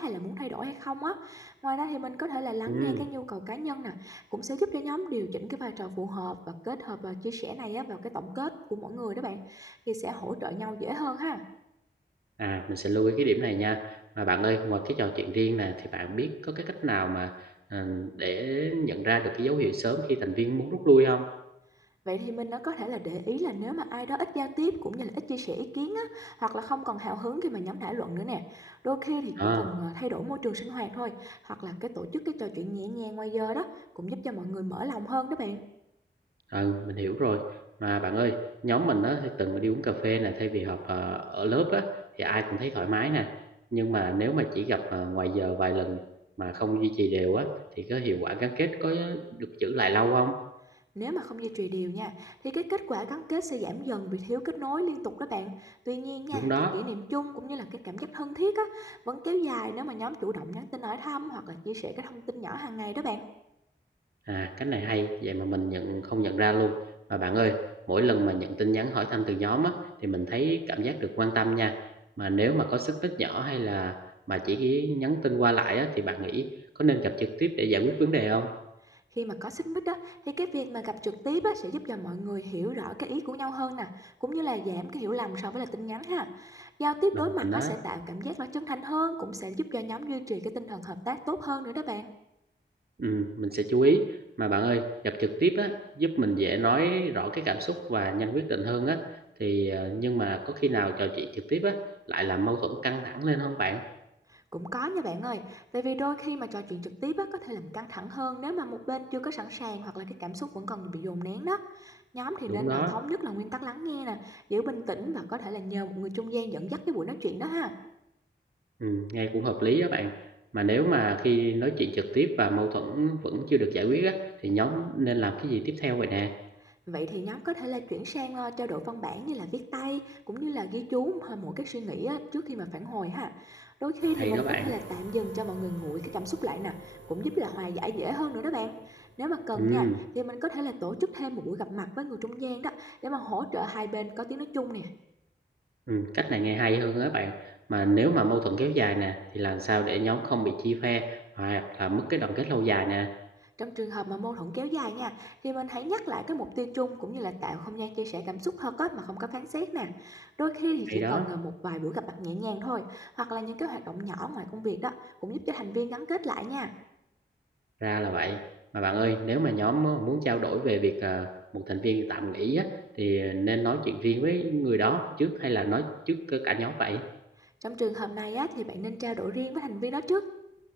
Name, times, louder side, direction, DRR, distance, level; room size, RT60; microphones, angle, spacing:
voice 1, 0.0-11.4 22.0-35.6 50.9-63.2 78.9-92.1 104.3-117.7 126.9-139.9 140.1-144.9 153.6-166.7 177.6-180.2, right 1 dB, 15° right, 10 dB, 3.1 m, -34 dB
voice 2, 2.7-3.0 12.4-21.3 29.4-29.7 36.5-37.4 37.8-41.9 42.2-43.3 43.7-46.0 46.4-47.5 47.8-50.4 56.3-56.8 64.3-66.8 67.1-67.6 67.9-71.8 72.2-74.0 74.3-76.5 76.8-78.5 87.4-87.7 93.0-99.0 99.4-101.8 102.1-103.8 112.5-113.0 118.8-120.1 120.5-126.3 134.2-134.7 139.6-140.0 145.9-153.1 160.9-161.3 167.8-168.4 168.7-171.3 171.5-172.7 173.0-177.0, right 3 dB, 55° right, 5 dB, 2.0 m, -27 dB
sound 1, 134.0-140.2, right 2 dB, 85° right, 6.2 m, -47 dB
23.0 x 19.0 x 8.7 m, 0.86 s
wide cardioid pair, 45°, 19 cm